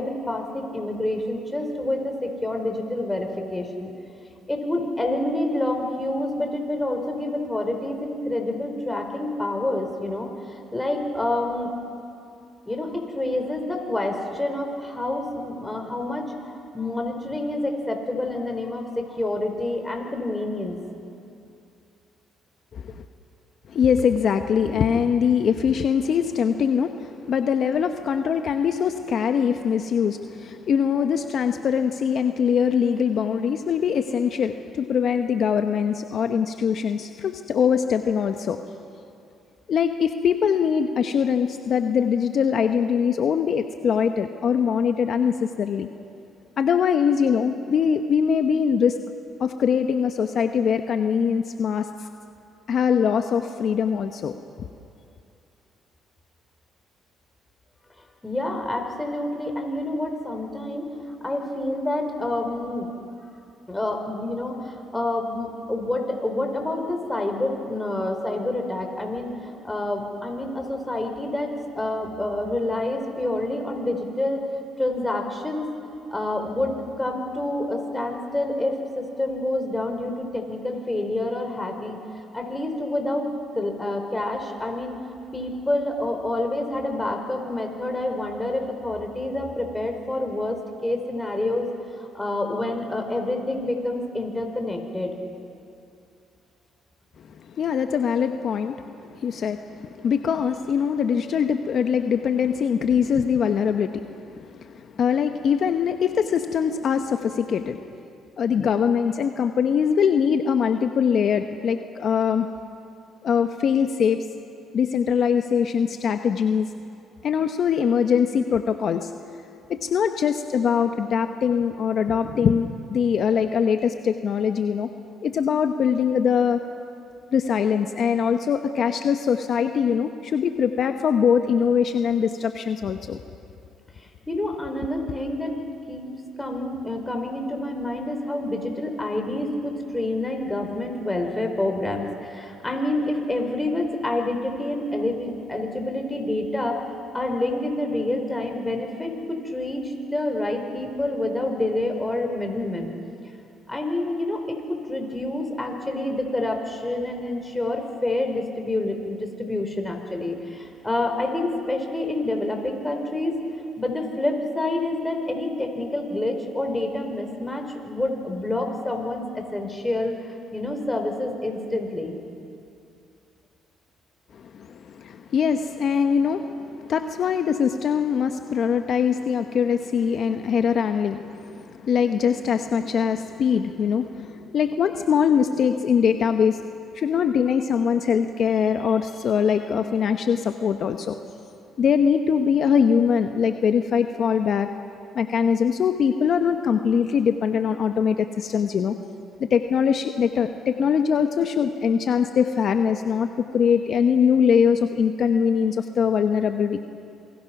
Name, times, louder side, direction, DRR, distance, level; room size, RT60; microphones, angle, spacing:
voice 1, 0.0-4.0 4.5-11.7 12.7-20.8 58.2-60.9 61.2-62.9 63.7-74.5 74.8-75.7 76.1-82.0 82.3-83.3 83.5-84.9 85.3-90.6 90.8-91.7 92.1-95.2 134.3-135.6 135.9-152.9 153.7-163.4 163.8-170.2 170.5-172.2, left 1 dB, 15° left, 3 dB, 4.6 m, -28 dB
voice 2, 22.7-23.1 23.7-38.6 39.7-45.9 46.6-49.0 49.4-52.1 52.7-54.3 54.6-54.7 97.6-99.6 100.0-107.9 108.4-112.5 113.2-114.2 114.7-116.7 117.2-119.1 119.7-124.9 125.2-126.6 127.3-133.2 174.3-186.7 186.9-191.2 191.8-194.7 195.1-198.9 199.4-206.8, left 7 dB, 60° left, 7 dB, 1.0 m, -22 dB
27.0 x 21.5 x 6.0 m, 2.6 s
supercardioid pair, 75°, 0 cm